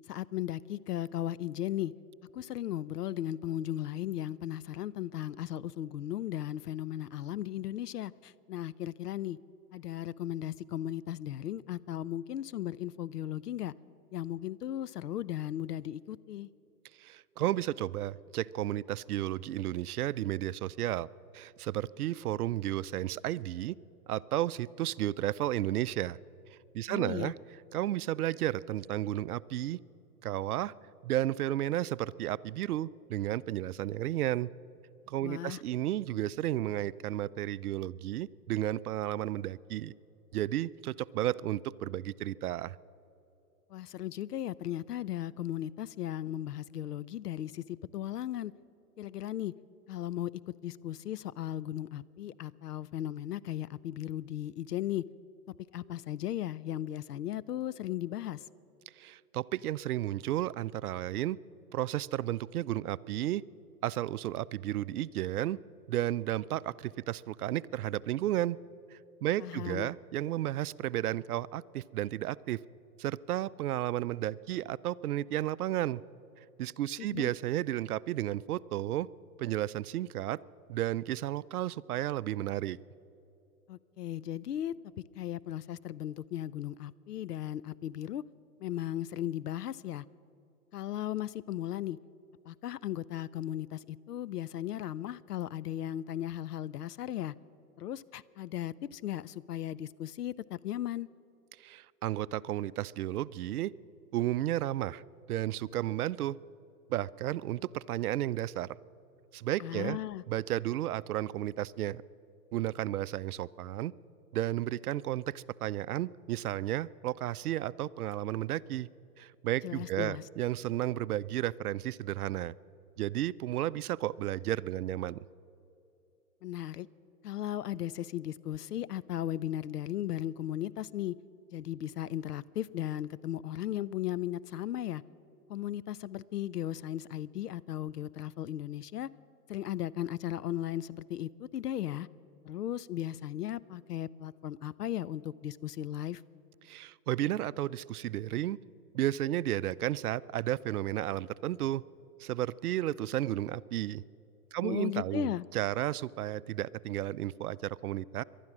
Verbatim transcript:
Saat mendaki ke Kawah Ijen nih, aku sering ngobrol dengan pengunjung lain yang penasaran tentang asal-usul gunung dan fenomena alam di Indonesia. Nah, kira-kira nih, ada rekomendasi komunitas daring atau mungkin sumber info geologi nggak yang mungkin tuh seru dan mudah diikuti? Kamu bisa coba cek komunitas geologi Indonesia di media sosial, seperti Forum Geoscience I D atau situs Geotravel Indonesia. Di Oh iya, sana, kamu bisa belajar tentang gunung api, kawah, dan fenomena seperti api biru dengan penjelasan yang ringan. wah, Komunitas ini juga sering mengaitkan materi geologi dengan pengalaman mendaki. Jadi, cocok banget untuk berbagi cerita. wah seru juga ya ternyata ada komunitas yang membahas geologi dari sisi petualangan. Kira-kira nih, kalau mau ikut diskusi soal gunung api atau fenomena kayak api biru di Ijen nih, topik apa saja ya yang biasanya tuh sering dibahas? Topik yang sering muncul antara lain proses terbentuknya gunung api, asal-usul api biru di Ijen, dan dampak aktivitas vulkanik terhadap lingkungan. Banyak Paham. juga yang membahas perbedaan kawah aktif dan tidak aktif, serta pengalaman mendaki atau penelitian lapangan. Diskusi Juga. biasanya dilengkapi dengan foto, penjelasan singkat, dan kisah lokal supaya lebih menarik. Oke, jadi topik kayak proses terbentuknya gunung api dan api biru memang sering dibahas ya. Kalau masih pemula nih, apakah anggota komunitas itu biasanya ramah kalau ada yang tanya hal-hal dasar ya? Terus ada tips nggak supaya diskusi tetap nyaman? Anggota komunitas geologi umumnya ramah dan suka membantu, bahkan untuk pertanyaan yang dasar. Sebaiknya Ah, baca dulu aturan komunitasnya, gunakan bahasa yang sopan, dan berikan konteks pertanyaan, misalnya lokasi atau pengalaman mendaki. Baik juga jelas-jelas. yang senang berbagi referensi sederhana. Jadi pemula bisa kok belajar dengan nyaman. Menarik. Kalau ada sesi diskusi atau webinar daring bareng komunitas nih, jadi bisa interaktif dan ketemu orang yang punya minat sama ya. Komunitas seperti Geoscience I D atau Geotravel Indonesia sering adakan acara online seperti itu tidak ya? Terus biasanya pakai platform apa ya untuk diskusi live? Webinar atau diskusi daring biasanya diadakan saat ada fenomena alam tertentu, seperti letusan gunung api. Kamu Oh ingin gitu tahu ya? cara supaya tidak ketinggalan info acara komunitas?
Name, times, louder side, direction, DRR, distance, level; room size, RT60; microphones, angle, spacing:
voice 1, 0.1-1.9 2.3-9.4 9.7-13.7 14.1-16.5 26.9-27.3 35.2-35.6 43.7-48.5 49.0-49.5 49.9-55.0 55.7-58.4 69.4-69.9 77.1-77.3 83.7-84.7 85.2-88.2 88.6-90.0 90.7-92.0 92.5-97.3 97.8-101.1 109.6-110.2 119.6-120.2 126.4-126.9 127.2-131.2 131.5-135.0 135.5-139.1 139.5-142.1 142.4-146.2 154.6-155.5, left 12 dB, 80° left, 19 dB, 0.6 m, -36 dB
voice 2, 17.0-21.1 21.3-23.8 24.1-26.2 26.7-27.3 27.7-29.8 30.2-30.7 31.0-34.5 35.1-39.9 40.3-42.8 59.0-61.4 61.7-63.4 63.8-65.6 65.9-68.6 68.9-72.6 73.0-76.0 76.6-79.1 79.4-80.4 80.7-82.8 101.6-103.7 104.1-105.0 105.3-106.4 106.9-108.7 109.3-110.0 110.3-112.0 112.5-113.9 114.3-118.9 119.2-122.5 123.0-125.2 146.6-148.6 148.9-151.8 152.2-154.0 154.5-158.2, right 13 dB, 70° right, 20 dB, 0.5 m, -33 dB
19.0 x 12.0 x 6.1 m, 2.9 s
hypercardioid pair, 125°, 47 cm